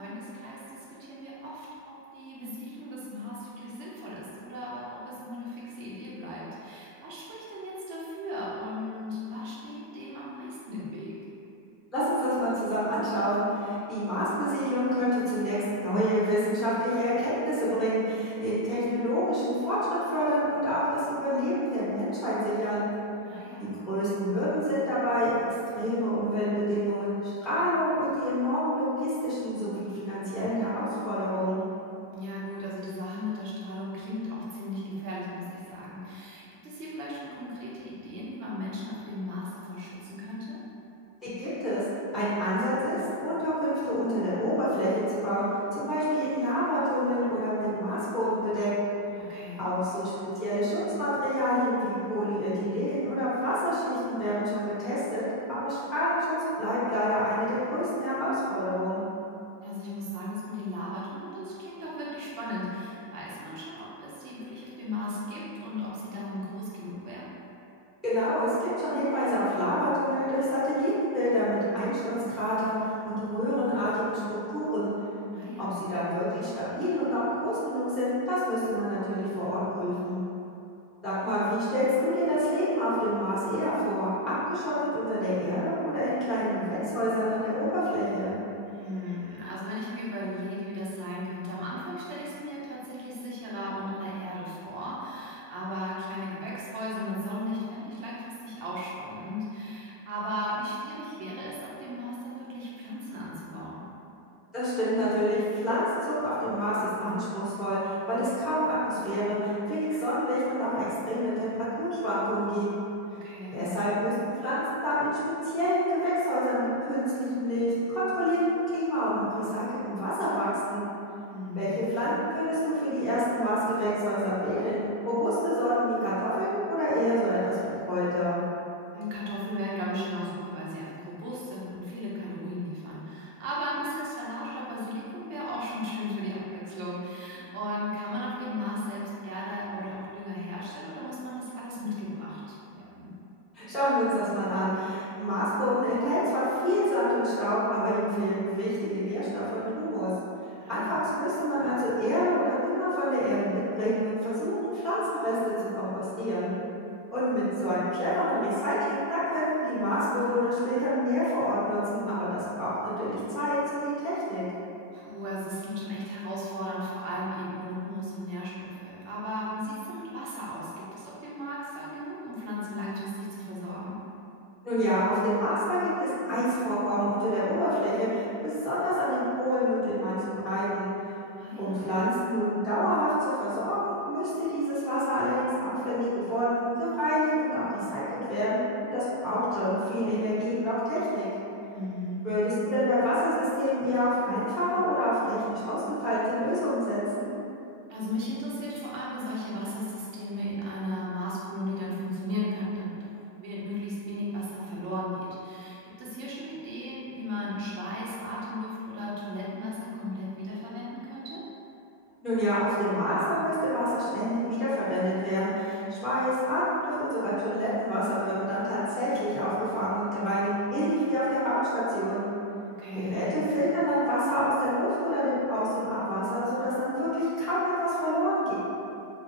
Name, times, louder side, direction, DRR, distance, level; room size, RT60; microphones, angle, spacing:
voice 1, 0.0-11.1 23.2-23.7 32.1-40.6 49.2-49.7 59.6-67.3 75.3-75.8 88.6-103.9 113.2-113.6 121.3-121.8 128.9-143.1 150.6-150.9 164.9-174.0 181.4-181.9 191.7-192.2 197.9-203.1 203.4-211.4 222.8-223.2, left 1 dB, 90° right, -6 dB, 0.6 m, -36 dB
voice 2, 11.9-19.8 20.1-22.9 23.6-25.4 25.7-31.6 41.2-41.8 42.1-48.7 49.6-55.2 55.5-59.1 68.0-74.2 74.5-74.9 75.8-80.2 81.0-88.4 104.5-112.7 113.5-114.1 114.4-115.2 115.4-120.8 121.5-127.6 127.9-128.4 143.5-150.1 150.7-156.5 157.1-164.4 174.6-181.2 181.6-188.0 188.3-188.6 188.8-191.3 192.2-197.3 212.2-222.2 222.9-228.5, equal, ahead, -14 dB, 0.3 m, -28 dB
3.5 x 2.4 x 2.7 m, 2.7 s
omnidirectional pair, 2.1 m